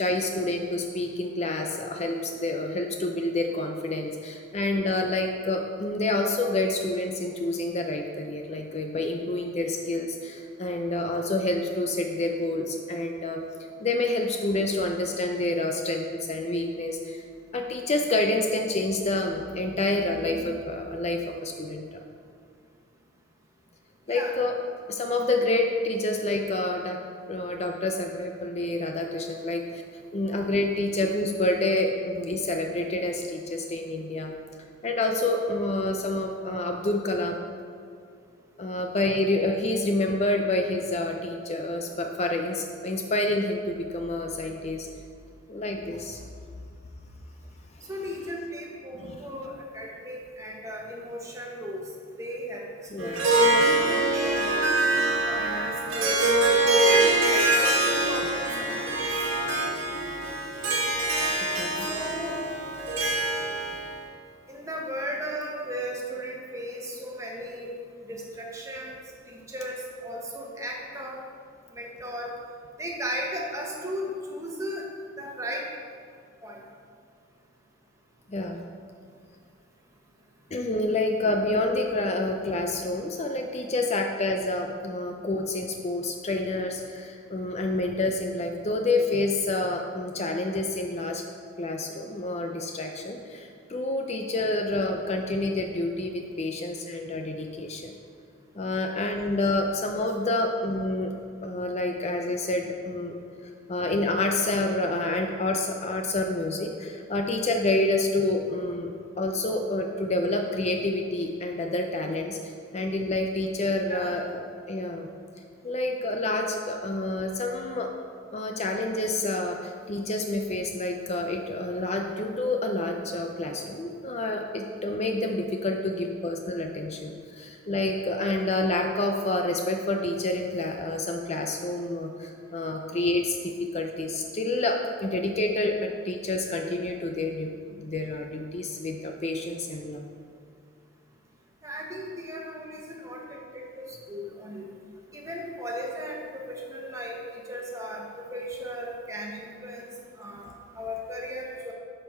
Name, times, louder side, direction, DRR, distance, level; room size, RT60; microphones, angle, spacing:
voice 1, 0.0-13.4 13.8-17.2 17.5-22.0 24.1-24.5 24.9-27.0 27.3-29.8 30.1-34.3 34.8-37.4 38.6-44.9 45.5-46.2 48.9-49.2 52.9-53.2 61.6-61.9 78.3-78.6 80.5-91.2 91.6-97.9 98.5-101.1 101.4-103.1 103.7-108.9 109.2-115.1 115.6-117.9 118.3-137.5 137.8-140.0, left 2 dB, 35° left, 3 dB, 0.5 m, -28 dB
voice 2, 47.9-51.8 52.2-52.7 53.0-54.0 54.2-54.7 55.2-56.2 56.9-59.0 61.8-62.4 64.5-67.7 68.1-69.0 69.3-71.2 71.7-72.3 72.8-74.8 75.2-75.7 76.4-76.6 113.9-114.1 141.6-144.7 145.1-147.2 147.5-148.0 148.3-149.9 150.2-150.5 150.8-151.7, equal, 15° right, -1 dB, 1.2 m, -36 dB
Harp, 53.0-63.9, right 2 dB, 80° right, 1.9 m, -24 dB
11.0 x 5.5 x 4.4 m, 2.2 s
head